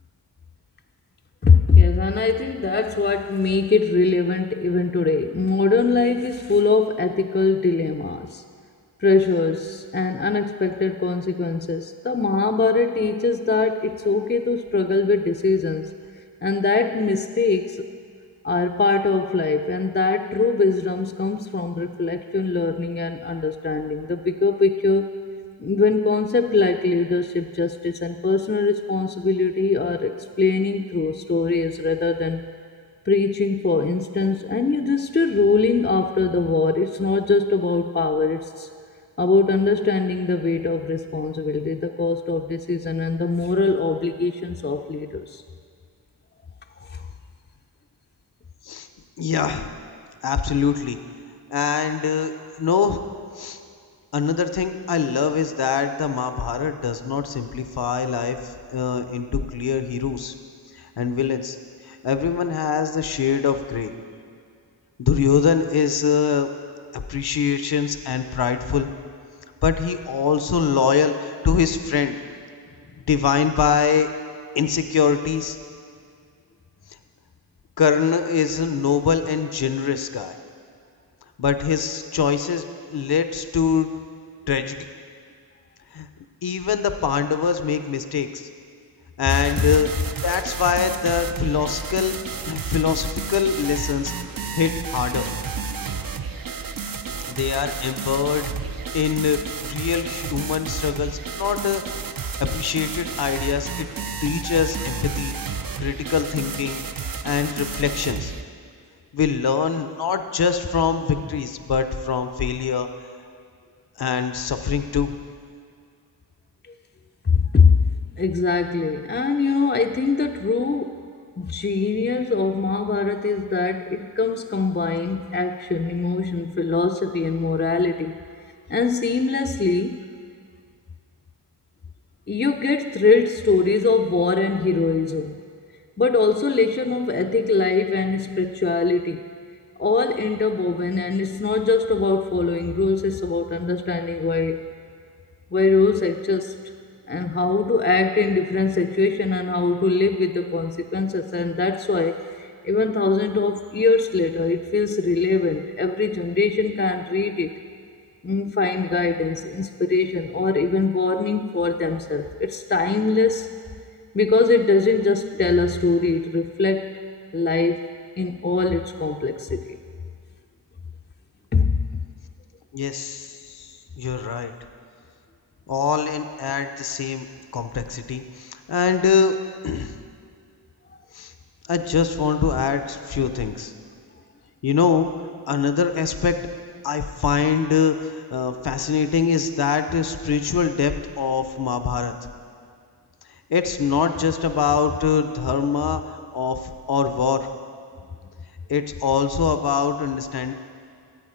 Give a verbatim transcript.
Yes, and I think that's what make it relevant even today. Modern life is full of ethical dilemmas, pressures, and unexpected consequences. The Mahabharata teaches that it's okay to struggle with decisions and that mistakes are part of life and that true wisdom comes from reflection, learning, and understanding the bigger picture. When concepts like leadership, justice, and personal responsibility are explaining through stories rather than preaching, for instance, and you just ruling after the war, it's not just about power, it's about understanding the weight of responsibility, the cost of decision, and the moral obligations of leaders. Yeah, absolutely. And uh, no, another thing I love is that the Mahabharata does not simplify life uh, into clear heroes and villains. Everyone has the shade of grey. Duryodhan is uh, appreciations and prideful, but he also loyal to his friend, divined by insecurities. Karna is a noble and generous guy, but his choices leads to tragedy. Even the Pandavas make mistakes, and uh, that's why the philosophical philosophical lessons hit harder. They are embedded in uh, real human struggles, not uh, appreciated ideas. It teaches empathy, critical thinking, and reflections. We learn not just from victories but from failure and suffering too. Exactly. And you know, I think the true genius of Mahabharata is that it comes combined action, emotion, philosophy, and morality. And seamlessly, you get thrilled stories of war and heroism, but also lesson of ethic, life, and spirituality, all interwoven. And it's not just about following rules; it's about understanding why why rules exist and how to act in different situations and how to live with the consequences. And that's why even thousands of years later it feels relevant. Every generation can read it, mm, find guidance, inspiration, or even warning for themselves. It's timeless because it doesn't just tell a story, it reflects life in all its complexity. Yes, you're right. All in at the same complexity. And uh, I just want to add few things. You know, another aspect I find uh, uh, fascinating is that uh, spiritual depth of Mahabharata. It's not just about uh, dharma of or war. It's also about understand,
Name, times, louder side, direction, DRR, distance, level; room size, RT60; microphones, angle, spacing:
voice 1, 1.4-8.4 9.0-15.9 16.4-17.9 18.4-25.1 25.6-32.5 33.1-38.7 39.2-45.4 46.8-47.1 89.6-89.7 116.7-116.8 117.2-117.8 118.2-121.0 121.4-128.2 128.7-130.1 132.3-135.4 136.0-139.2 139.8-144.6 145.5-146.6 147.1-157.5 158.2-163.5 164.1-167.0 167.3-167.9 168.2-169.8 171.5-172.0, left 4 dB, 25° left, 4 dB, 0.4 m, -22 dB
voice 2, 49.2-49.7 50.2-51.0 51.5-52.3 52.6-53.0 53.4-53.6 54.1-60.3 60.7-61.6 61.8-63.9 65.0-66.5 66.9-68.9 69.6-72.2 73.1-74.1 74.6-75.6 77.8-80.3 81.4-82.6 82.9-83.9 84.5-84.8 85.9-86.1 86.4-88.5 89.2-89.9 90.2-92.1 92.5-94.1 94.5-95.3 97.3-98.4 98.9-101.8 102.4-103.9 104.2-105.4 105.8-108.3 109.1-112.9 114.0-115.1 172.7-174.5 175.7-177.2 177.5-179.4 179.6-180.0 181.1-181.3 181.7-183.7 184.6-186.4 186.8-192.1 193.5-197.5 198.7-200.5, left 7 dB, 65° left, 9 dB, 0.6 m, -23 dB
sound 1, 89.3-108.4, right 5 dB, 55° right, 0.6 m, -31 dB
13.5 x 8.1 x 5.0 m, 2.2 s
wide cardioid pair, 50°, 41 cm